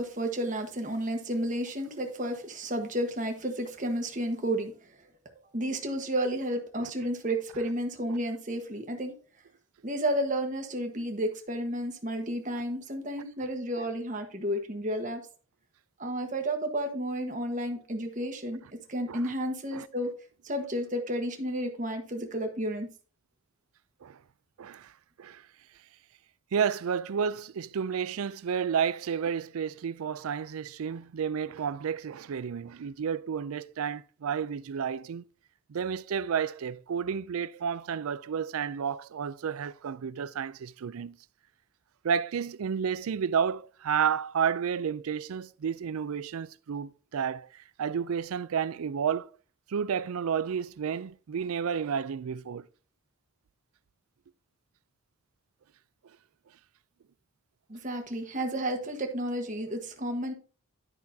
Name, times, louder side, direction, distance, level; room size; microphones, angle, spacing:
voice 1, 0.0-5.1 5.3-9.1 9.8-15.2 16.0-18.6 18.9-20.1 20.4-22.9 57.7-60.3, right 1 dB, 35° right, 1.3 m, -32 dB
voice 2, 24.6-24.9 25.2-25.4 26.5-35.2 35.7-41.2 42.0-49.3 49.7-52.7, right 7 dB, 85° right, 0.4 m, -31 dB
11.0 x 5.9 x 2.8 m
head